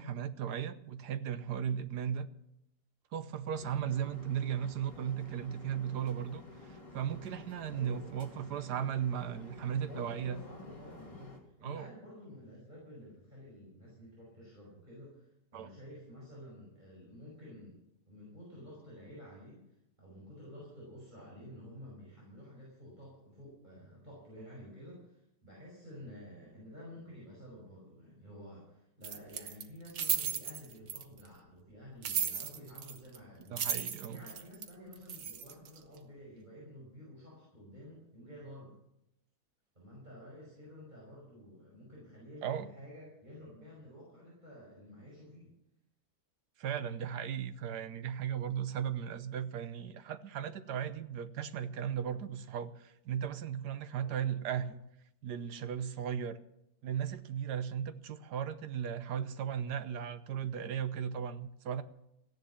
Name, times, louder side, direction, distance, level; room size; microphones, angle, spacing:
voice 1, 0.0-2.3 3.1-10.4 11.6-11.9 15.5-15.7 33.5-34.2 42.4-42.7 46.6-54.8 55.2-56.4 56.8-61.8, right 8 dB, 90° right, 1.5 m, -36 dB
sound 1, 3.5-11.4, left 2 dB, 20° left, 2.5 m, -51 dB
voice 2, 7.7-8.0 9.9-17.8 18.1-19.6 20.0-33.6 34.1-38.7 39.7-45.5 53.9-54.3, equal, 30° right, 5.7 m, -51 dB
sound 2, 29.0-31.3 32.0-33.2 33.4-35.8, right 8 dB, 65° right, 1.4 m, -35 dB
15.0 x 10.5 x 7.1 m
omnidirectional pair, 1.7 m